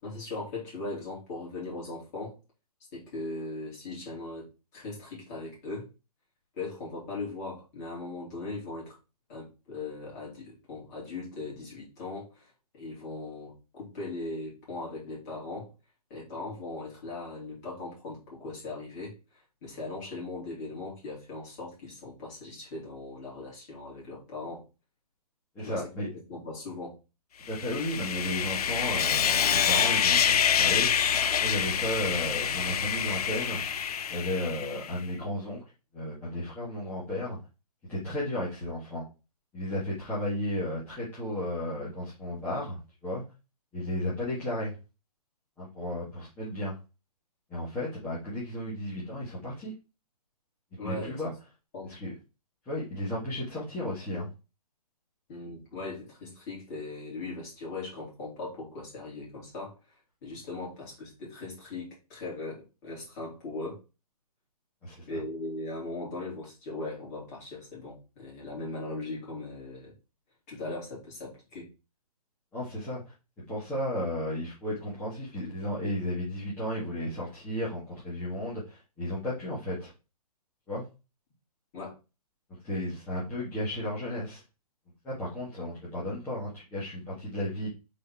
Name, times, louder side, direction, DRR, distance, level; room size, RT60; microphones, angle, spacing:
voice 1, 0.0-2.4 2.9-5.9 6.5-9.0 9.3-15.7 16.1-24.6 25.6-25.8 26.3-27.0 50.8-51.2 51.7-51.9 55.3-63.8 65.1-69.9 70.5-71.7 81.7-82.0, left 2 dB, 25° left, -4 dB, 3.4 m, -39 dB
voice 2, 25.5-26.1 27.4-31.1 31.4-33.6 34.1-35.6 35.9-37.4 37.9-39.1 39.5-43.2 43.7-44.7 45.6-46.8 47.5-49.7 50.8-51.3 51.8-52.1 52.6-54.3 64.8-65.2 72.5-79.9 80.7-80.8 82.5-84.4 85.0-87.7, left 1 dB, 10° left, -9 dB, 1.6 m, -34 dB
Sawing, 27.5-34.9, left 8 dB, 70° left, 0.5 m, -26 dB
5.0 x 4.4 x 4.6 m, 0.29 s
hypercardioid pair, 170°, 20 cm